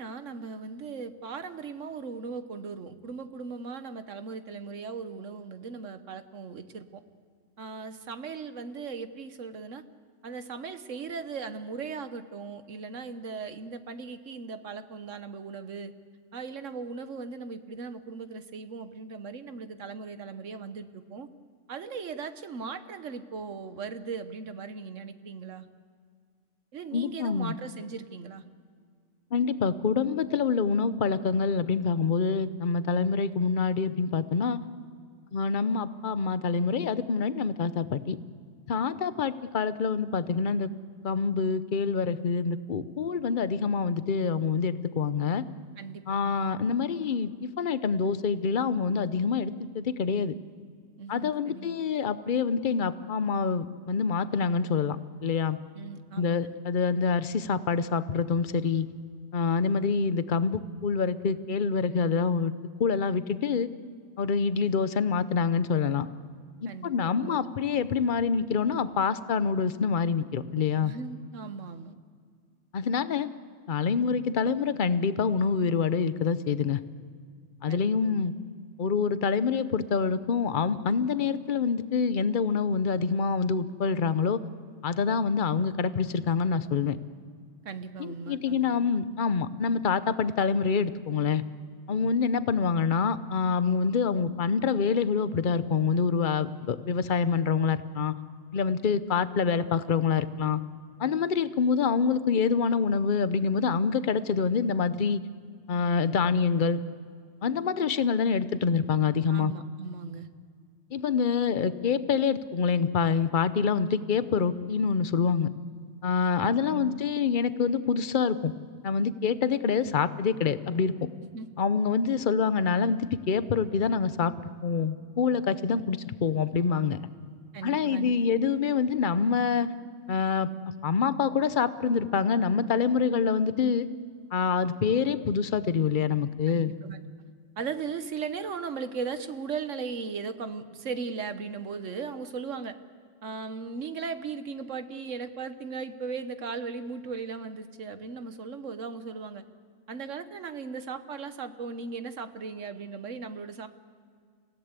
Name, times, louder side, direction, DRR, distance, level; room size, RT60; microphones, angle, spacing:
voice 1, 0.0-7.0 7.6-9.8 10.2-15.9 16.3-21.3 21.7-25.7 26.7-28.4 45.8-46.4 51.0-51.8 55.7-56.6 66.6-67.5 70.8-72.0 77.7-78.3 87.6-88.7 109.3-110.3 116.4-117.0 121.3-121.5 122.1-122.2 127.5-128.1 136.5-137.0 137.6-142.8 143.2-149.4 149.9-153.7, right 5 dB, 80° right, 10 dB, 1.4 m, -38 dB
voice 2, 26.9-27.5 29.3-34.6 35.3-38.2 38.7-40.7 41.0-45.4 46.1-50.3 51.1-55.0 55.2-55.6 56.2-58.9 59.3-62.5 62.8-63.7 64.2-66.1 66.6-70.9 72.7-73.3 73.7-76.8 77.6-78.3 78.8-84.4 84.8-87.0 88.0-91.4 91.9-98.1 98.5-100.6 101.0-105.2 105.7-106.8 107.4-109.5 110.9-115.5 116.0-118.5 118.8-120.9 121.6-124.3 124.6-127.1 127.6-129.7 130.1-130.5 130.8-133.9 134.3-136.7, left 5 dB, 45° left, 13 dB, 0.9 m, -26 dB
27.0 x 17.0 x 8.2 m, 2.1 s
omnidirectional pair, 1.3 m